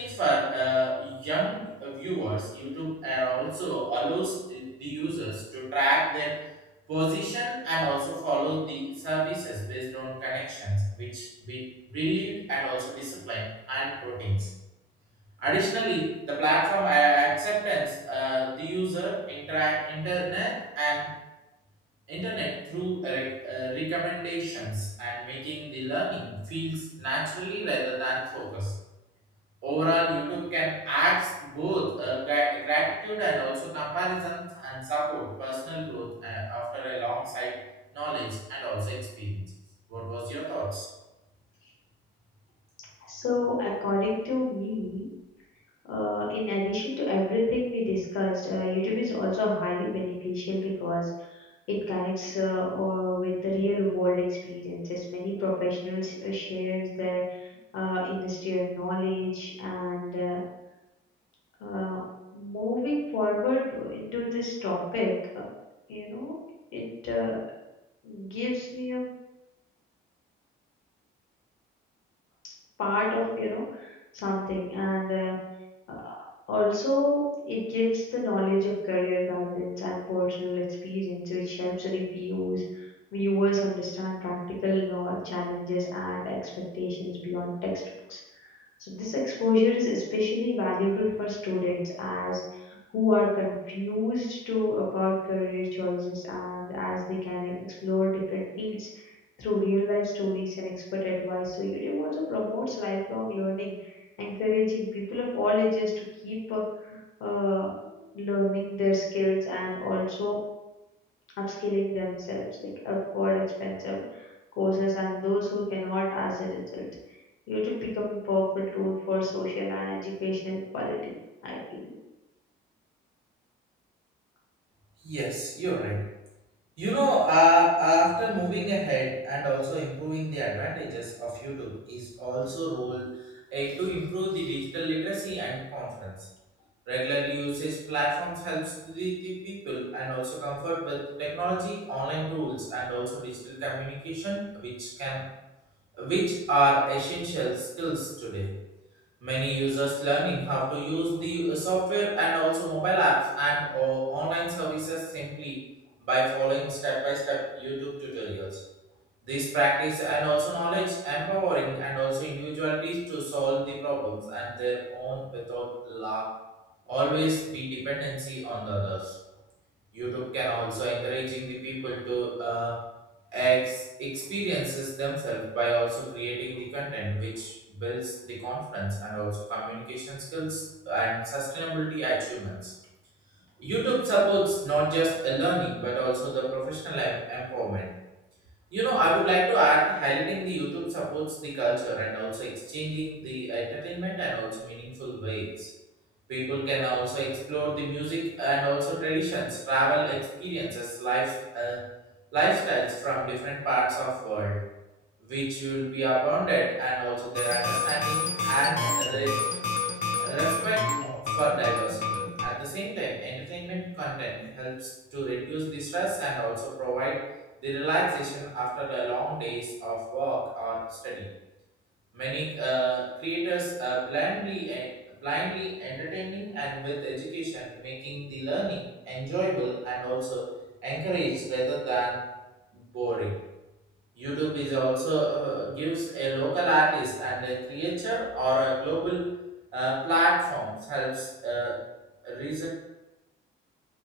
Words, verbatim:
For uh, young viewers, YouTube and also allows the users to track their position and also follow the services based on connections, which be brilliant and also discipline and routines. Additionally, the platform uh, acceptance uh, the user interact internet and internet through rec- uh, recommendations and making the learning feels naturally rather than focus. Overall, YouTube can act both uh, gra- gratitude and also comparisons and support personal growth uh, after a long site knowledge and also experiences. What was your thoughts? So, according to me, uh, in addition to everything we discussed, uh, YouTube is also highly beneficial because it connects uh, uh, with the real world experiences. Many professionals uh, share their uh, industrial knowledge and uh, uh, moving forward into this topic, uh, you know, it uh, gives me a part of, you know, something and uh, uh, also it gives the knowledge of career guidance and personal experience which helps reviews viewers understand practical law challenges and expectations beyond textbooks. So this exposure is especially valuable for students as who are confused to about career choices and as they can explore different fields through real life stories and expert advice. So YouTube also promotes lifelong learning, encouraging people of all ages to keep uh, uh, learning their skills and also upskilling themselves, like afford expensive courses and those who cannot as a result. YouTube become a powerful tool for social and educational equality, I feel. Yes, you're right. You know, uh, after moving ahead and also improving the advantages of YouTube is also role uh, to improve the digital literacy and confidence. Regular usage platforms helps the, the people and also comfort with technology, online tools, and also digital communication, which can which are essential skills today. Many users learning how to use the software and also mobile apps and or online services simply by following step-by-step YouTube tutorials. This practice and also knowledge empowering and also individualities to solve the problems and their own without la- always be dependency on the others. YouTube can also encouraging the people to uh, ex- experiences themselves by also creating the content which builds the confidence and also communication skills and sustainability achievements. YouTube supports not just a learning but also the professional em- empowerment. You know, I would like to add highlighting the YouTube supports the culture and also exchanging the entertainment and also meaningful ways. People can also explore the music and also traditions, travel experiences, life uh, lifestyles from different parts of world, which will be abounded and also their understanding and re- respect for diversity. At the same time, entertainment content helps to reduce the stress and also provide the relaxation after a long days of work or study. Many uh, creators uh, blindly uh, blindly entertaining and with education, making the learning enjoyable and also encouraged rather than boring. YouTube is also uh, gives a local artist and a creator or a global uh, platforms helps uh, reason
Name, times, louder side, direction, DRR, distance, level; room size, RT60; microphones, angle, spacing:
voice 1, 0.0-6.4 6.9-14.5 15.4-21.1 22.1-28.7 29.6-37.6 37.9-39.4 39.9-40.9 125.0-126.0 126.8-136.3 136.9-145.2 146.0-148.5 149.2-155.6 156.0-158.6 159.2-166.4 166.9-169.2 169.9-172.8 173.3-182.7 183.6-187.9 188.7-195.7 196.3-201.8 202.3-204.6 205.2-209.4 210.2-217.2 217.6-221.3 222.1-224.9 225.2-230.5 230.8-232.2 232.9-233.4 234.2-239.3 239.7-241.8 242.2-242.7, right 2 dB, 90° right, -5 dB, 1.2 m, -29 dB
voice 2, 43.1-45.1 45.8-60.4 61.6-62.0 62.3-65.5 65.9-66.4 66.7-67.4 68.0-69.0 72.8-75.4 75.9-84.3 84.6-87.7 88.1-97.5 97.8-110.4 111.4-114.3 114.6-116.9 117.5-121.1 121.4-121.9, left 2 dB, 85° left, -2 dB, 1.0 m, -29 dB
sound 1, 207.3-212.4, left 3 dB, 40° left, 0.5 m, -29 dB
3.0 x 2.3 x 2.8 m, 0.98 s
cardioid pair, 90°, 20 cm